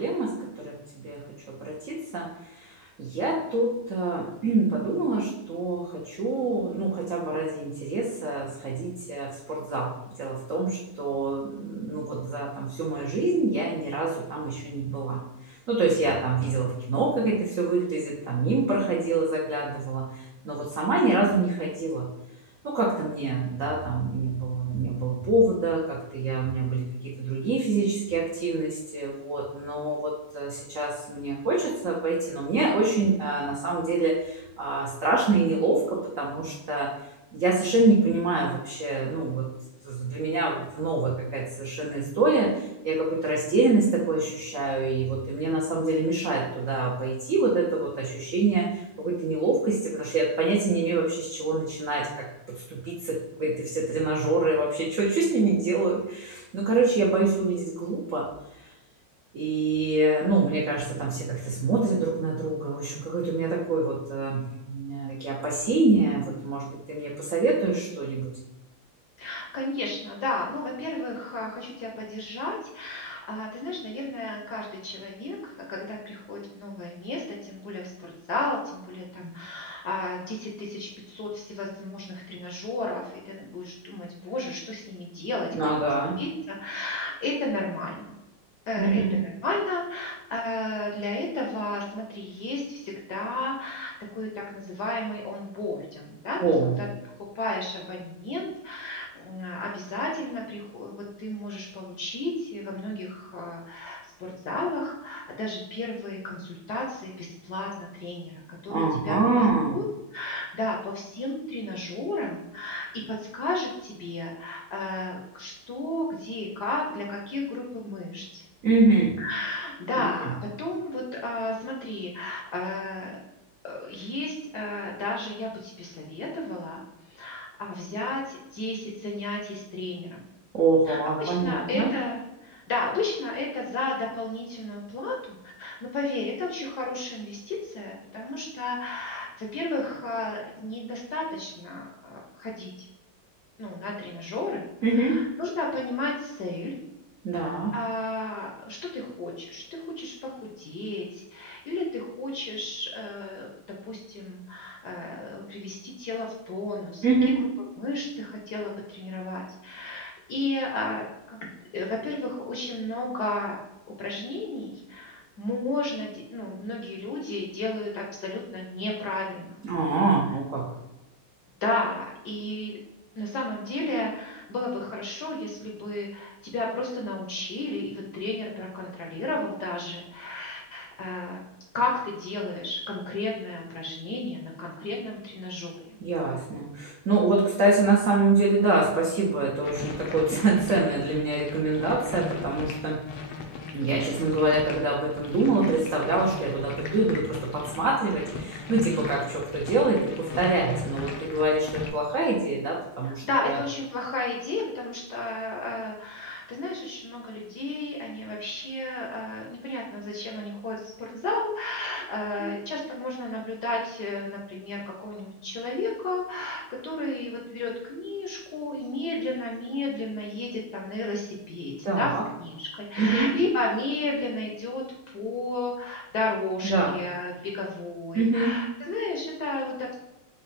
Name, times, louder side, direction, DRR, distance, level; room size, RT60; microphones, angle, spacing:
voice 1, 0.0-9.9 10.2-15.2 15.5-22.1 22.6-36.9 37.3-39.5 39.8-58.3 59.3-64.4 64.7-68.3 85.5-86.2 88.8-89.2 96.4-96.8 108.7-109.8 118.6-119.2 119.9-120.1 130.5-131.9 144.8-145.2 147.2-147.7 157.0-157.4 169.6-170.7 186.0-193.0 193.7-203.6 212.4-212.5 221.8-222.2 223.0-223.4 226.6-227.0 228.1-228.6, right 3 dB, 75° right, -3 dB, 0.7 m, -25 dB
voice 2, 69.2-85.7 86.2-88.2 88.7-96.4 96.8-96.9 97.3-109.8 110.1-118.4 119.2-120.3 120.6-123.2 123.6-126.8 127.1-130.2 130.9-142.9 143.6-144.6 144.9-146.8 147.3-153.5 153.8-157.0 157.8-163.6 164.0-169.6 171.6-172.8 173.2-181.4 181.7-185.8 203.0-222.1 222.4-224.8 225.1-229.9, left 2 dB, 70° left, 0 dB, 1.0 m, -33 dB
sound 1, 189.6-201.9, left 5 dB, 90° left, 1.6 m, -37 dB
5.2 x 2.2 x 4.0 m, 0.93 s
omnidirectional pair, 2.4 m